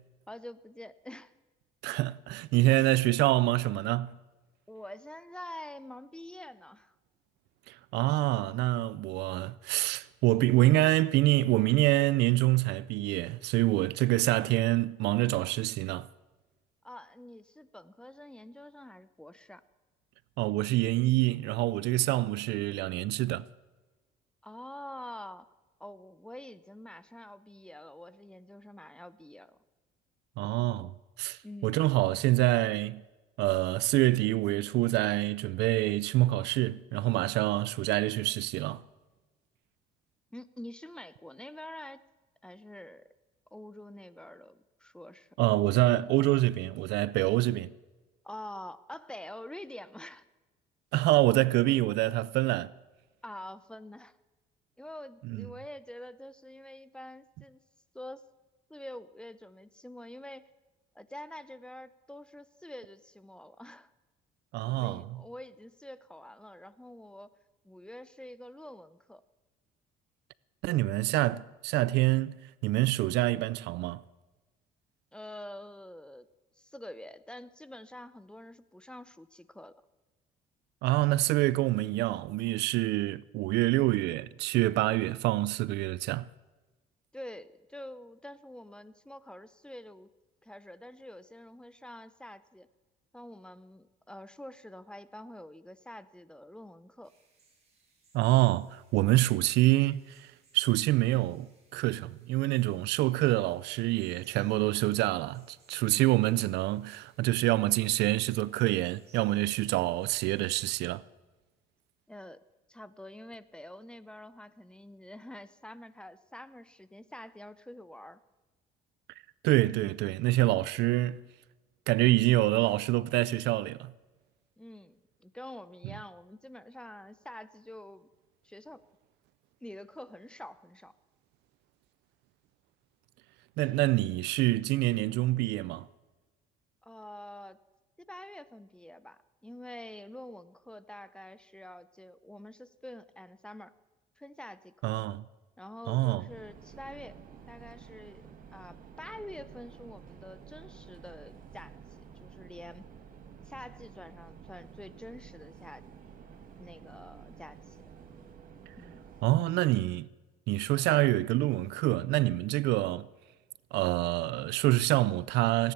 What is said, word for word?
好久不见。你现在在学校忙什么呢？我现在忙毕业呢。啊，那我我比我应该比你，我明年年中才毕业，所以我这个夏天忙着找实习呢。啊，你是本科生、研究生还是博士啊？哦，我是研一，然后我这个项目是两年制的。哦哦，我已经马上要毕业了，我是研究生，马上要毕业了。哦，我嗯。正好现在呃四月底五月初在准备期末考试，然后马上暑假就去实习了。嗯，你是美国那边儿来还是欧洲那边儿的硕士？呃，我在欧洲这边，我在北欧这边。哦，啊，北欧瑞典吗？啊，我在隔壁，我在他芬兰。啊，分呢？因为我我嗯。也觉得，就是因为一般是说四月五月准备期末，因为呃加拿大这边儿都是四月就期末了。我已啊。我已经四月考完了，然后我五月是一个论文课。那你们夏夏天，你们暑假一般长吗？呃，四个月，但基本上很多人是不上暑期课的。啊，那四个月跟我们一样，我们也是五月、六月、七月、八月放四个月的假。对，就但是我们期末考试四月就开始，但是有些人会上夏季，像我们呃硕士的话，一般会有一个夏季的论文课。哦，我们暑期暑期没有课程，因为那种授课的老师也全部都休假了。暑期我们只能啊就是要么进实验室做科研，要么就去找企业的实习了。呃，差不多，因为北欧那边儿的话，肯定你 summer 它 summer 时间，夏季要出去玩儿。对对对，那些老师感觉已经有的老师都不在学校里了。嗯，跟我们一样，我们基本上夏季就学校里的课很少很少。那那你是今年年中毕业吗？呃，七八月份毕业吧，因为论文课大概是要接，我们是 spring and summer 春夏季课，啊。然后就哦。是七八月，大概是啊八月份是我们的真实的假期，就是连夏季算上算最真实的夏那个假期。嗯。哦，那你你说下个月有一个论文课，那你们这个呃硕士项目它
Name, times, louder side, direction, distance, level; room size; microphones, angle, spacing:
voice 1, 0.3-1.3 4.7-6.9 16.8-19.6 24.4-25.5 25.8-29.5 31.4-31.8 40.3-42.0 42.4-43.1 43.5-45.3 48.2-50.3 53.2-54.2 54.8-57.6 57.9-58.2 58.7-60.4 60.9-63.9 64.6-67.3 67.6-69.2 75.1-76.3 76.6-79.7 87.1-90.1 90.4-92.7 93.1-97.1 112.1-112.4 112.7-118.2 124.6-128.1 128.4-128.8 129.6-130.9 136.8-137.6 138.0-143.7 144.2-145.1 145.6-147.2 147.4-148.2 148.5-152.8 153.4-155.8 156.6-157.8 158.8-159.0, left 1 dB, 5° left, 0.6 m, -47 dB
voice 2, 1.8-4.2 7.7-16.1 20.4-23.5 30.4-30.9 31.2-33.0 33.4-38.8 45.4-47.7 50.9-52.7 55.2-55.5 64.5-65.2 70.6-74.0 80.8-86.3 98.1-111.0 119.4-121.2 121.9-123.9 133.6-135.9 144.8-145.2 145.9-146.3 159.2-160.1 160.5-163.1 163.7-165.7, right 17 dB, 85° right, 0.4 m, -26 dB
sound 1, 97.0-110.7, right 4 dB, 40° right, 4.9 m, -65 dB
sound 2, 146.3-159.4, right 7 dB, 55° right, 1.6 m, -51 dB
17.0 x 9.9 x 6.9 m
cardioid pair, 110°, 17 cm